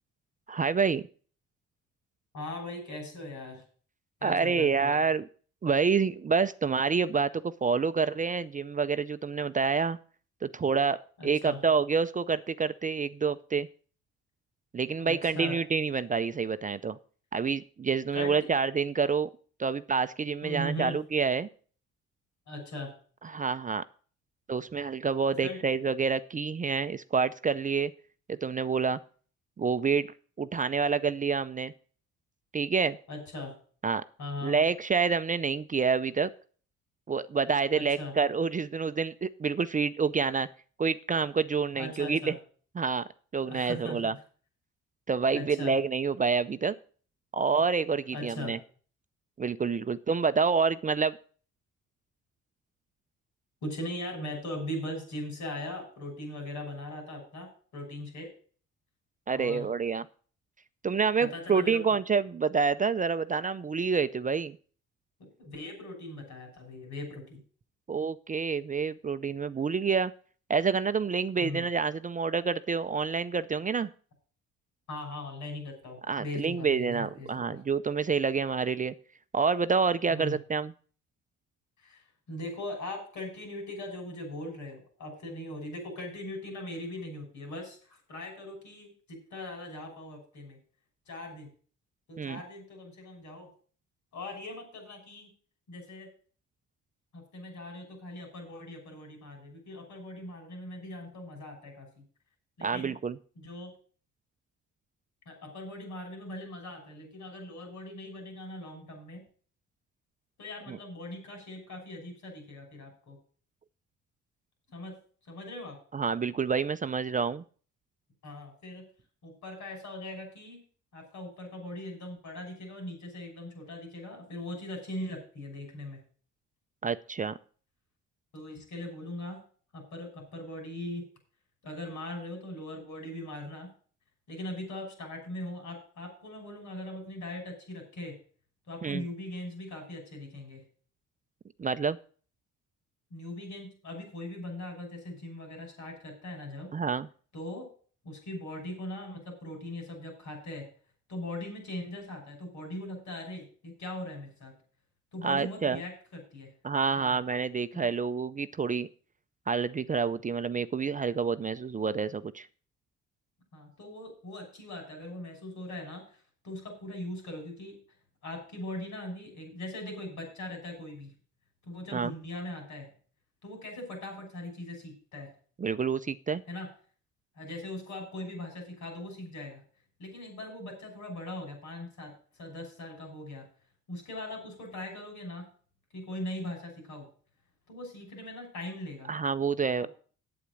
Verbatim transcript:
हाय भाई। हाँ भाई, कैसे हो यार? क्या चल अरे रहा है बताओ। यार, भाई बस तुम्हारी अब बातों को फॉलो कर रहे हैं, जिम वगैरह जो तुमने बताया। तो थोड़ा एक अच्छा। हफ्ता हो गया उसको करते करते, एक दो हफ्ते। लेकिन भाई अच्छा। कंटिन्यूटी नहीं बन पा रही, सही बताएं तो। अभी जैसे तुमने बोला कंटि चार दिन करो, तो अभी पास के जिम में हम्म जाना हम्म चालू किया है। अच्छा। हाँ हाँ। तो उसमें हल्का बहुत फिर एक्सरसाइज वगैरह की हैं, स्क्वाट्स कर लिए जो तुमने बोला। वो वेट उठाने वाला कर लिया हमने। ठीक है। अच्छा। हाँ। हाँ हाँ। लेग शायद हमने नहीं किया है अभी तक। वो बताए थे लेग अच्छा। कर, और जिस दिन उस दिन बिल्कुल फ्री हो के आना, कोई काम को जोड़ नहीं, अच्छा। क्योंकि अच्छा। ले, हाँ लोग ने ऐसा बोला। तो भाई फिर अच्छा। लेग नहीं हो पाया अभी तक। और एक और की थी अच्छा। हमने। बिल्कुल बिल्कुल, तुम बताओ और मतलब। कुछ नहीं यार, मैं तो अभी बस जिम से आया, प्रोटीन वगैरह बना रहा था अपना, प्रोटीन शेक। अरे और बढ़िया। तुमने हमें पता चला मेरे प्रोटीन को, कौन सा बताया था, जरा बताना, हम भूल ही गए थे भाई। वे प्रोटीन बताया था, वे वे प्रोटीन। ओके। वे प्रोटीन में भूल गया। ऐसा करना, तुम लिंक भेज देना हम्म। जहाँ से तुम ऑर्डर करते हो, ऑनलाइन करते होंगे ना। हाँ हाँ, ऑनलाइन ही करता हूँ, हाँ तो भेज लिंक दूंगा, भेज देना। लिंक भेज हाँ दूंगा। जो तुम्हें सही लगे हमारे लिए। और बताओ और क्या कर हम्म। सकते हैं हम। देखो, आप कंटिन्यूटी का जो मुझे बोल रहे हो, आपसे नहीं हो रही। देखो, कंटिन्यूटी ना मेरी भी नहीं होती है। बस ट्राई करो कि जितना ज़्यादा जा पाओ हफ्ते में, चार दिन। तो हम्म। चार दिन तो कम से कम जाओ। और ये मत करना कि जैसे हफ्ते में जा रहे हो तो खाली अपर बॉडी अपर बॉडी मार रहे हो, क्योंकि अपर बॉडी मारने में मैं भी जानता हूँ मज़ा आता है काफ़ी। हाँ लेकिन बिल्कुल। जो अपर बॉडी मारने में भले मज़ा आता है, लेकिन अगर लोअर बॉडी नहीं बनेगा ना लॉन्ग टर्म में, तो यार हम्म, मतलब बॉडी का शेप काफ़ी अजीब सा दिखेगा फिर आपको। समझ समझ रहे हो आप? हाँ बिल्कुल भाई, मैं समझ रहा हूँ। हाँ, फिर ऊपर का ऐसा हो जाएगा कि आपका ऊपर का बॉडी एकदम बड़ा दिखेगा और नीचे से एकदम छोटा दिखेगा, फिर वो चीज़ अच्छी नहीं लगती है देखने में। अच्छा। तो इसके लिए बोलूँगा, अपर अपर बॉडी अगर मार रहे हो तो लोअर बॉडी भी मारना। लेकिन अभी तो आप स्टार्ट में हो, आप आपको मैं बोलूँगा अगर आप अपनी डाइट अच्छी रखे तो आपको हम्म। न्यूबी गेंस भी काफ़ी अच्छे दिखेंगे। मतलब। न्यूबी गेंस, अभी कोई भी बंदा अगर जैसे जिम वगैरह स्टार्ट करता है ना जब, हाँ। तो उसकी बॉडी को ना मतलब प्रोटीन ये सब जब खाते हैं तो बॉडी में चेंजेस आता है, तो बॉडी को लगता है अरे ये क्या हो रहा है मेरे साथ। तो बॉडी बहुत अच्छा। रिएक्ट करती है। हाँ हाँ, हाँ। मैंने देखा है लोगों की थोड़ी हालत भी खराब होती है, मतलब मेरे को भी हल्का बहुत महसूस हुआ था ऐसा कुछ। हाँ, तो वो वो अच्छी बात है, अगर वो महसूस हो रहा है ना, तो उसका पूरा यूज़ करो। क्योंकि आपकी बॉडी ना अभी एक, जैसे देखो एक बच्चा रहता है कोई भी, तो वो जब हाँ दुनिया में आता है तो वो कैसे फटाफट सारी चीज़ें सीखता है बिल्कुल, वो सीखता है। है ना? जैसे उसको आप कोई भी भाषा सिखा दो वो सीख जाएगा। लेकिन एक बार वो बच्चा थोड़ा बड़ा हो गया, पाँच सात सा, दस साल का हो गया, उसके बाद आप उसको ट्राई करोगे ना कि कोई नई भाषा सिखाओ, तो वो सीखने में ना टाइम लेगा। हाँ वो तो है।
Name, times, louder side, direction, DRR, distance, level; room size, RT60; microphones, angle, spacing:
voice 1, 0.5-1.0 4.2-5.2 5.6-10.0 10.4-13.7 14.7-17.0 17.3-19.3 19.6-21.5 23.2-23.8 24.5-27.9 28.3-29.0 29.6-30.1 30.4-31.7 32.5-33.0 33.8-34.0 34.4-36.3 37.1-40.5 40.8-42.3 42.8-44.1 45.1-46.7 47.3-48.6 49.4-51.2 59.3-60.0 60.8-64.6 67.9-70.1 70.5-73.9 76.1-78.9 79.3-80.7 92.2-92.4 102.6-103.2 110.7-110.8 115.9-117.4 126.8-127.4 138.8-139.0 141.6-142.0 146.7-147.1 155.2-155.8 156.6-158.9 159.5-162.5 171.9-172.1 175.6-176.4 189.1-189.9, right 5 dB, 25° right, 13 dB, 0.5 m, -28 dB
voice 2, 2.3-3.6 4.2-4.9 11.2-11.6 15.0-15.6 18.1-18.4 20.4-21.0 22.5-22.9 25.4-25.6 33.1-33.5 34.2-34.6 37.7-38.1 41.8-42.4 43.4-44.2 45.3-45.8 48.1-48.6 53.6-58.3 59.3-59.7 61.2-61.8 65.2-67.4 71.4-71.7 74.9-77.6 80.1-80.4 81.8-90.6 91.1-91.5 92.1-93.5 94.1-95.3 95.7-96.1 97.1-102.0 102.6-103.0 103.4-103.7 105.3-109.2 110.4-113.2 114.7-115.0 115.3-115.8 118.2-118.8 119.2-120.6 120.9-126.0 128.3-129.4 129.7-131.0 131.6-133.7 134.3-138.2 138.7-140.6 143.1-146.7 147.3-147.7 148.0-150.7 151.1-154.5 155.1-156.5 157.0-157.2 157.7-157.9 163.5-167.8 168.2-171.1 171.6-172.9 173.4-175.3 176.5-176.7 177.3-179.6 180.0-183.5 183.9-185.5 185.9-187.1 187.7-189.1, left 1 dB, 75° left, 3 dB, 6.1 m, -40 dB
8.8 x 8.4 x 6.2 m, 0.42 s
cardioid pair, 90°, 30 cm